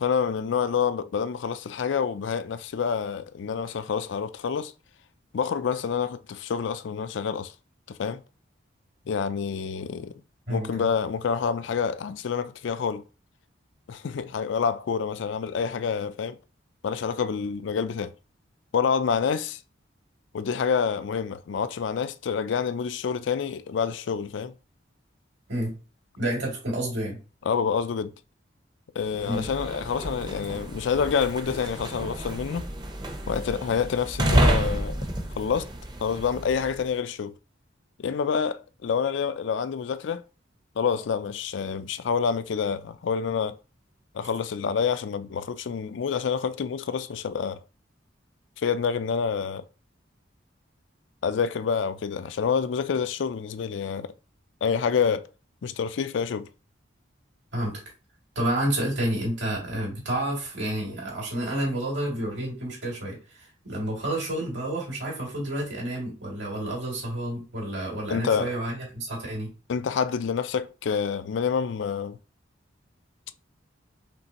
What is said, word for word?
فانا من النوع اللي هو بدل ما خلصت الحاجه وبهيئ نفسي بقى ان انا مثلا خلاص قربت اخلص، بخرج بس ان انا كنت في شغل اصلا، ان انا شغال اصلا، انت فاهم يعني. ايوه ممكن ايوه. بقى ممكن اروح اعمل حاجه عكس اللي انا كنت فيها خالص. حاجة- العب كوره مثلا، اعمل اي حاجه، فاهم، مالهاش علاقه بالمجال بتاعي، ولا اقعد مع ناس. ودي حاجه مهمه، ما اقعدش مع ناس ترجعني لمود الشغل تاني بعد الشغل، فاهم. امم ده انت بتكون قصده يعني. اه ببقى قصده جد. آه امم علشان خلاص انا يعني مش عايز ارجع للمود ده تاني، خلاص انا بفصل منه. وهيأت هيأت نفسي ان انا خلصت خلاص، بعمل اي حاجه تانية غير الشغل. يا اما بقى لو انا ليا لو عندي مذاكره، خلاص لا مش مش هحاول اعمل كده، هحاول ان انا اخلص اللي عليا عشان ما ما اخرجش من المود، عشان لو خرجت من المود خلاص مش هبقى فيا دماغي ان انا اذاكر بقى او كده، عشان هو المذاكره زي الشغل بالنسبه لي يعني، اي حاجه مش ترفيه فيها شغل. فهمتك. طب انا عندي سؤال تاني. انت آه، بتعرف يعني، عشان انا الموضوع ده بيواجهني فيه مشكله شويه. لما بخلص شغل بروح مش عارف المفروض دلوقتي انام ولا ولا افضل سهران ولا ولا انام انت شويه واريح نص ساعه تاني. انت حدد لنفسك مينيمم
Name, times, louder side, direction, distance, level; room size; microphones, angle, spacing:
voice 1, 0.0-4.7 5.3-7.5 7.9-8.2 9.1-10.1 10.5-13.0 13.9-16.4 16.8-18.1 18.7-19.6 20.3-24.5 27.5-28.1 29.0-32.7 33.3-35.0 35.4-35.7 36.0-37.3 38.0-40.2 40.8-43.6 44.1-47.6 48.6-49.6 51.2-54.1 54.6-55.3 55.6-56.5 68.1-68.5 69.7-72.2, left 6 dB, 70° left, 0.4 m, -27 dB
voice 2, 10.5-10.9 25.5-25.7 26.2-27.2 29.2-29.5 57.5-57.7 58.4-69.5, right 1 dB, 65° right, 2.5 m, -30 dB
sound 1, 29.0-36.9, right 1 dB, 20° right, 0.7 m, -29 dB
5.2 x 3.4 x 2.9 m
head